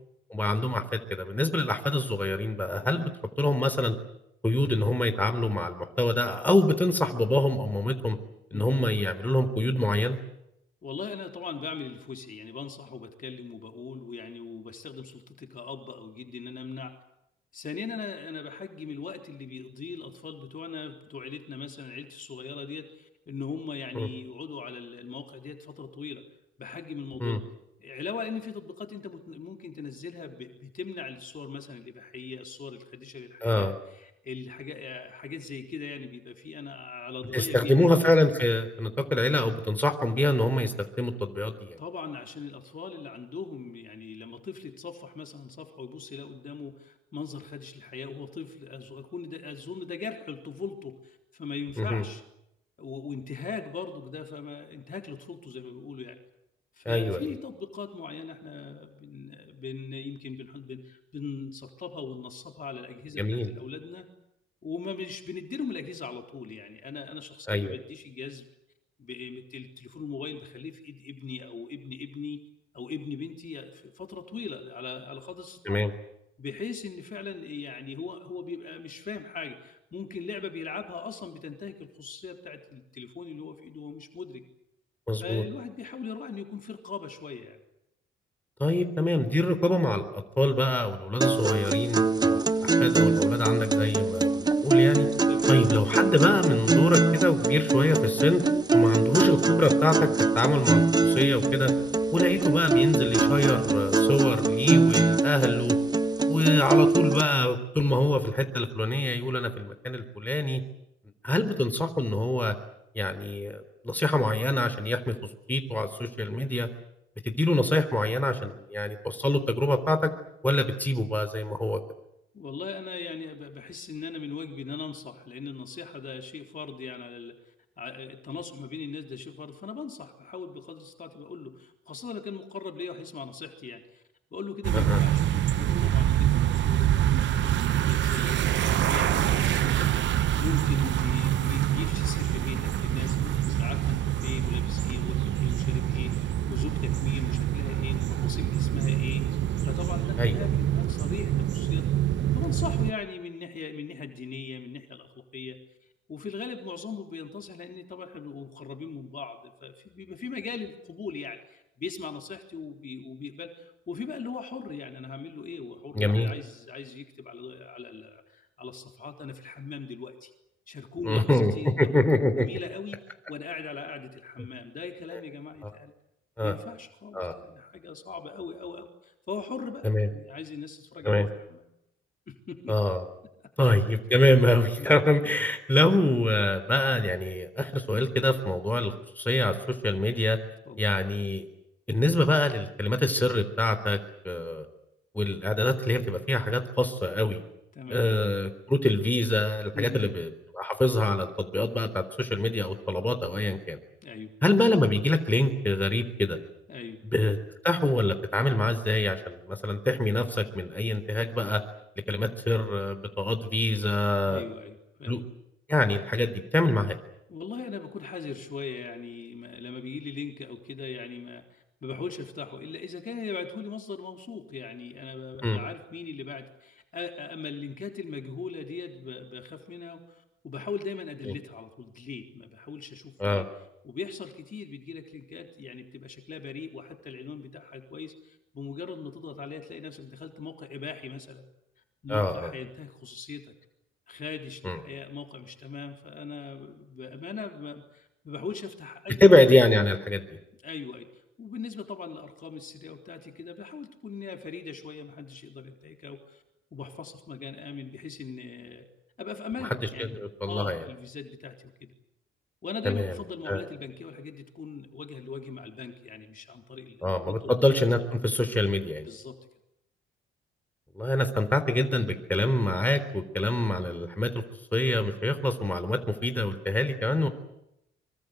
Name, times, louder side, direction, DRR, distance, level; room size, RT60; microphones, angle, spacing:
voice 1, 0.3-3.1 3.4-3.9 4.4-8.2 8.5-10.2 24.0-24.1 27.2-27.4 33.4-33.7 37.3-40.7 41.0-41.8 51.8-52.0 56.9-57.2 63.2-63.5 67.5-67.7 75.7-75.9 85.1-85.4 88.6-95.1 95.5-98.4 98.7-100.1 100.4-101.7 102.1-105.8 106.3-110.6 111.2-112.5 112.9-115.1 115.5-116.7 117.2-120.1 120.4-121.8 134.7-135.0 150.2-150.5 166.0-166.3 171.1-172.5 175.6-175.7 176.4-176.5 177.1-177.3 179.8-180.1 181.0-181.3 182.7-183.0 183.6-190.4 190.8-191.5 191.9-194.0 194.2-194.7 195.1-197.4 197.9-200.3 200.6-203.8 204.4-206.4 207.1-207.4 207.6-211.6 212.1-214.4 215.1-215.2 215.7-217.0 225.4-225.6 233.2-233.4 242.1-242.5 244.6-244.8 249.2-250.2 260.0-260.8 262.8-263.0 263.5-263.6 267.0-269.1 270.9-274.3 274.7-277.3, left 1 dB, 10° left, 7 dB, 3.9 m, -25 dB
voice 2, 10.8-17.0 17.5-26.3 26.6-27.4 27.8-37.9 41.8-52.2 52.8-56.2 56.8-64.1 64.6-68.5 69.0-72.4 72.7-75.8 76.4-84.4 85.2-87.6 95.3-95.6 97.6-97.8 98.8-99.0 102.3-102.5 104.3-105.1 122.3-134.0 134.3-139.9 140.4-151.9 152.3-155.6 156.1-170.3 170.7-171.9 172.4-175.9 176.4-181.6 182.3-182.7 184.8-184.9 190.7-190.8 197.7-198.1 199.7-200.1 204.0-204.3 206.7-207.0 214.2-215.2 217.3-233.5 233.8-241.4 242.0-243.5 244.1-249.2 249.7-249.8 250.6-256.4 256.7-258.9 259.2-260.2 260.4-261.9 262.6-267.6 269.0-269.4, left 5 dB, 45° left, 3 dB, 3.9 m, -40 dB
sound 1, 91.2-107.2, right 3 dB, 20° right, 1.1 m, -23 dB
sound 2, 134.6-152.9, right 12 dB, 65° right, 1.0 m, -25 dB
25.5 x 24.5 x 8.1 m, 0.82 s
cardioid pair, 90°, 20 cm